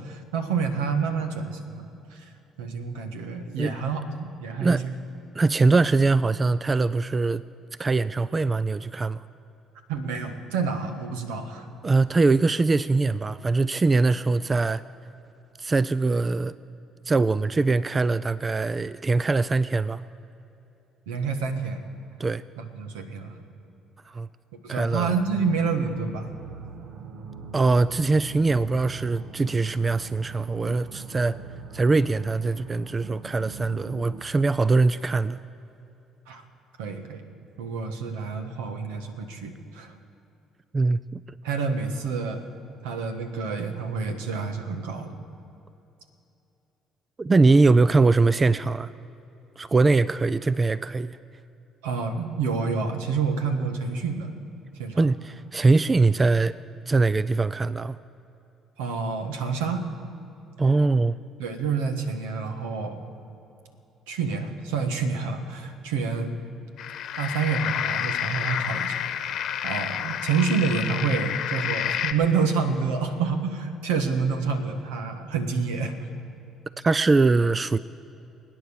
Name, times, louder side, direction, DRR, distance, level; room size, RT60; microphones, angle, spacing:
voice 1, 0.0-2.3 2.6-4.8 9.9-11.7 21.1-21.8 22.6-23.4 24.6-26.3 36.3-36.4 36.8-37.2 37.6-39.9 41.4-42.4 42.8-45.2 51.8-54.3 54.8-55.1 58.8-59.8 61.4-63.0 64.1-66.4 67.2-69.4 69.6-75.9, right 5 dB, 85° right, 6 dB, 1.4 m, -28 dB
voice 2, 5.3-7.4 7.8-9.2 11.8-14.8 15.6-16.5 17.1-20.0 22.2-22.4 24.1-24.3 24.7-25.1 27.5-31.4 31.7-35.4 40.7-41.2 47.2-48.9 49.6-51.2 55.0-56.5 56.9-58.0 60.6-61.2 76.8-77.8, right 3 dB, 30° right, 16 dB, 0.4 m, -22 dB
sound 1, 24.9-34.2, right 5 dB, 65° right, 1.2 m, -41 dB
sound 2, 66.8-72.1, left 10 dB, 65° left, 1.0 m, -29 dB
21.5 x 9.4 x 7.1 m, 2.9 s
hypercardioid pair, 65°, 0 cm